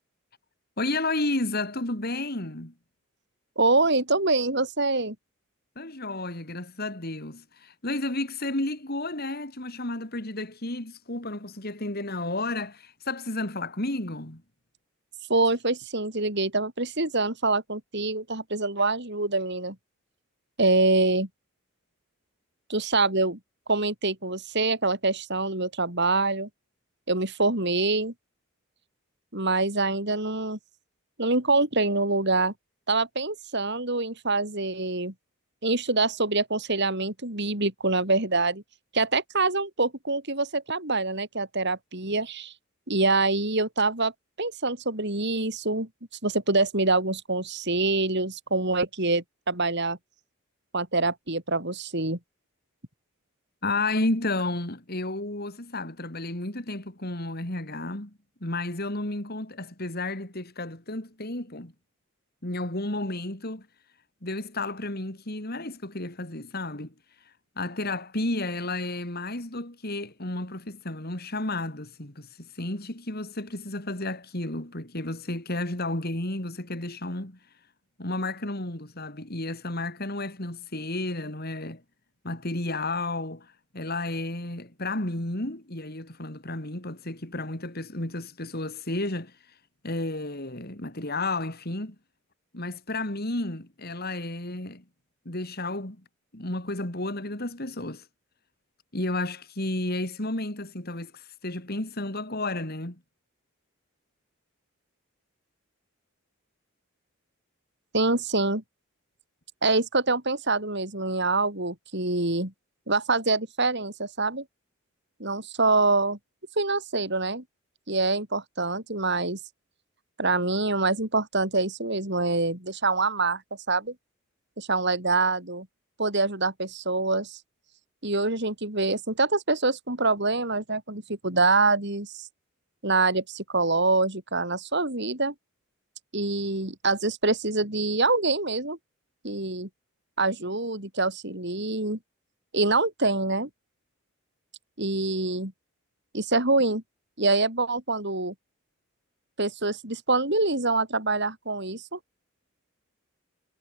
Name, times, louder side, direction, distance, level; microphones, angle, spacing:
voice 1, 0.8-2.7 5.8-14.4 53.6-58.1 58.4-61.7 62.4-63.7 64.2-66.9 67.6-77.4 78.0-81.8 82.2-89.3 89.8-92.0 92.5-94.8 95.3-96.0 96.3-98.0 98.9-103.0, left 2 dB, 45° left, 3.6 m, -32 dB
voice 2, 3.6-5.2 15.3-19.8 20.6-21.3 22.7-23.4 23.7-26.5 27.1-28.1 29.3-30.6 31.2-32.5 32.9-35.1 35.6-38.6 38.9-42.5 42.9-44.1 44.4-45.9 46.2-50.0 50.7-52.2 107.9-108.6 109.6-112.5 112.9-114.4 115.2-116.2 116.6-117.4 117.9-119.4 120.2-123.4 123.7-123.9 124.6-125.7 126.0-127.4 128.0-132.3 132.8-135.3 136.1-138.8 139.2-139.7 140.2-142.0 142.5-143.5 144.8-145.5 146.1-146.8 147.2-148.3 149.4-152.0, right 3 dB, 55° right, 5.5 m, -25 dB
head